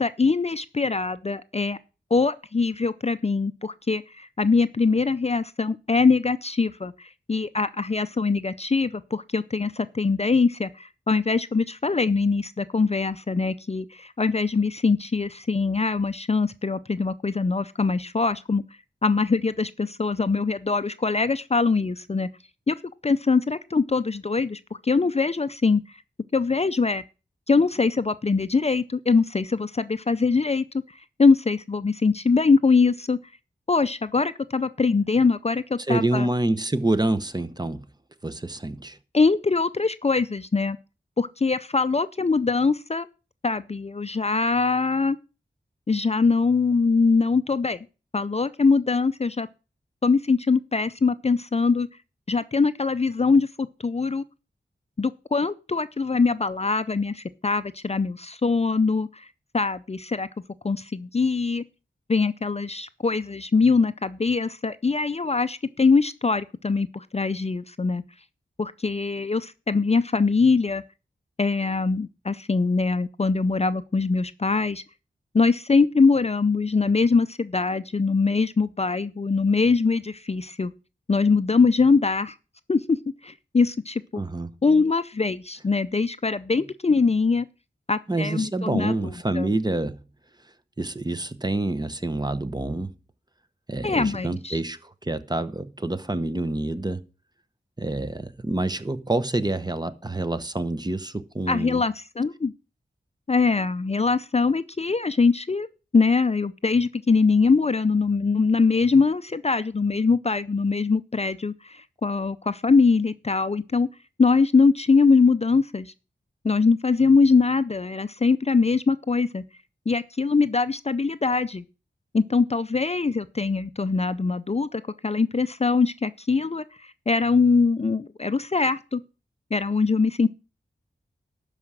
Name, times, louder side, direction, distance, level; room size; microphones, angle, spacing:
voice 1, 0.0-1.8 2.1-18.6 19.0-22.3 22.7-22.8 23.0-25.8 26.3-27.0 27.5-30.6 31.2-33.2 33.7-36.3 39.1-40.8 41.2-43.1 43.4-45.2 45.9-47.8 48.1-49.5 50.0-51.9 52.3-54.2 55.0-59.3 59.5-60.3 60.6-61.6 62.1-68.0 68.6-70.8 71.4-74.8 75.3-80.7 81.1-82.3 82.7-83.0 83.2-84.2 84.6-87.5 87.9-89.5 93.8-94.6 101.5-102.5 103.3-105.7 105.9-113.9 114.2-115.9 116.4-119.4 119.9-121.6 122.1-129.0 129.5-130.3, left 4 dB, 35° left, 0.5 m, -22 dB
voice 2, 35.9-37.8 38.2-39.0 84.1-84.5 88.1-90.0 90.8-92.9 93.7-97.0 97.8-101.8, right 2 dB, 20° right, 0.9 m, -27 dB
12.0 x 5.0 x 7.4 m
wide cardioid pair, 70°, 19 cm